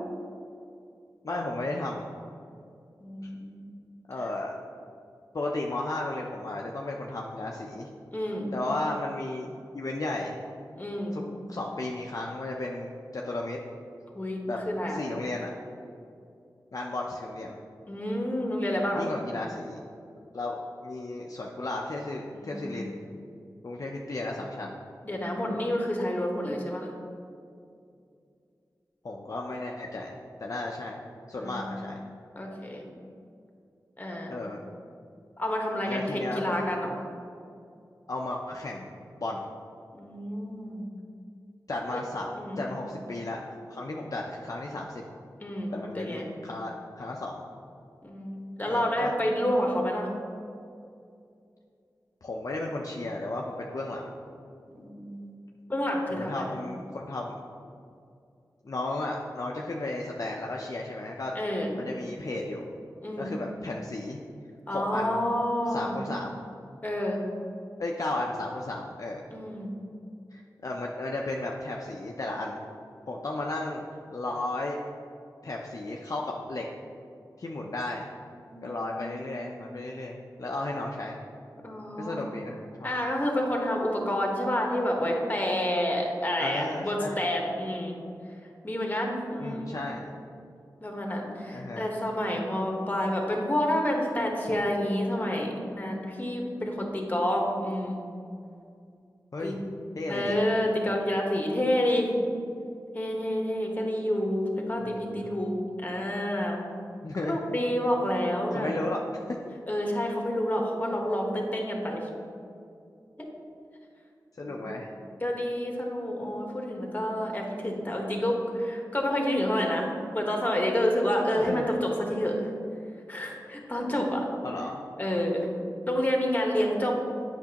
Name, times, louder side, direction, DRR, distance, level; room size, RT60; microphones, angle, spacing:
voice 1, 1.2-2.1 3.2-3.3 4.1-4.6 5.3-7.9 8.5-9.5 9.7-10.4 11.1-11.2 11.5-13.6 14.5-14.6 14.9-15.5 16.7-17.6 18.9-19.8 20.3-20.6 20.8-23.0 23.6-24.8 29.0-31.0 31.3-32.0 34.3-34.6 35.9-36.6 38.1-39.5 41.7-42.3 42.6-45.0 45.7-47.4 48.7-49.1 52.2-54.1 56.1-57.4 58.6-61.3 61.8-62.7 63.2-64.2 64.7-65.2 65.7-66.3 67.8-69.2 70.3-72.6 73.1-74.8 75.4-76.6 77.4-78.1 78.6-81.2 82.0-82.9 86.4-87.2 89.4-90.2 91.5-91.9 99.3-99.6 100.0-100.3 105.1-105.4 107.0-107.4 108.5-109.6 114.4-114.9 121.4-121.6 124.4-124.8, left 2 dB, 55° left, -1 dB, 0.5 m, -34 dB
voice 2, 3.0-3.6 8.1-8.5 10.8-11.2 14.1-14.4 14.6-15.0 17.9-19.1 22.3-22.8 25.0-26.9 31.4-31.9 32.3-32.9 34.0-34.3 35.4-36.9 39.9-40.9 41.9-42.0 42.4-42.6 45.4-46.3 48.0-50.1 54.7-55.3 55.7-56.4 61.3-61.7 63.0-63.4 64.7-66.0 66.8-67.2 69.3-69.7 78.5-79.5 81.6-82.2 82.8-87.9 88.6-89.7 90.8-98.0 99.4-99.5 100.1-102.1 102.9-105.5 105.8-106.6 107.2-108.7 109.7-112.0 114.4-114.6 115.2-119.9 120.1-122.5 123.1-124.3 125.0-125.5 125.9-127.0, equal, 25° left, 0 dB, 1.3 m, -29 dB
8.2 x 6.0 x 2.9 m, 2.5 s
cardioid pair, 45°, 7 cm